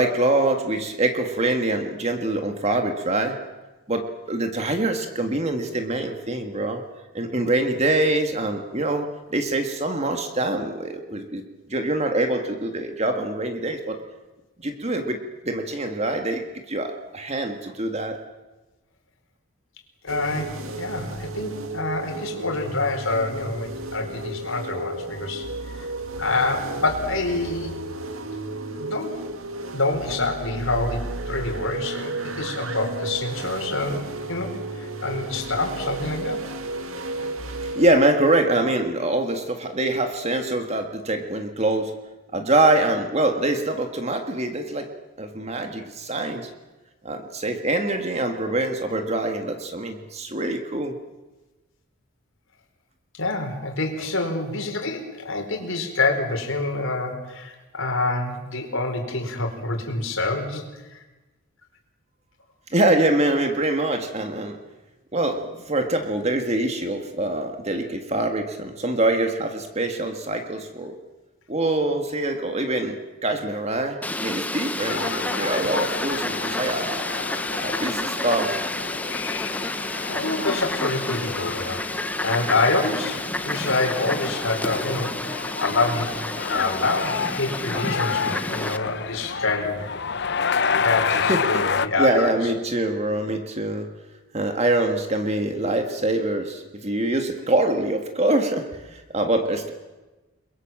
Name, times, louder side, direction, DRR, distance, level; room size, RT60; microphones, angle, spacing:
voice 1, 0.0-3.4 3.9-6.8 7.1-11.5 11.7-14.0 14.6-18.2 37.6-42.0 42.3-44.9 45.2-46.5 47.0-51.0 62.7-64.6 65.1-71.0 71.5-73.0 73.2-77.0 77.6-78.6 91.3-91.7 92.0-93.9 94.3-99.7, right 2 dB, 30° right, 5 dB, 1.8 m, -24 dB
voice 2, 20.0-25.9 26.2-27.8 28.8-29.1 29.7-36.4 53.1-60.7 60.9-61.0 80.1-89.9 90.7-92.5, left 3 dB, 70° left, 3 dB, 4.5 m, -27 dB
sound 1, 20.1-37.9, right 2 dB, 75° right, 2.1 m, -33 dB
Fowl, 74.0-88.8, left 2 dB, 5° left, 0.8 m, -30 dB
sound 2, 74.8-91.9, left 6 dB, 50° left, 0.8 m, -29 dB
29.5 x 22.5 x 7.6 m, 1.1 s
head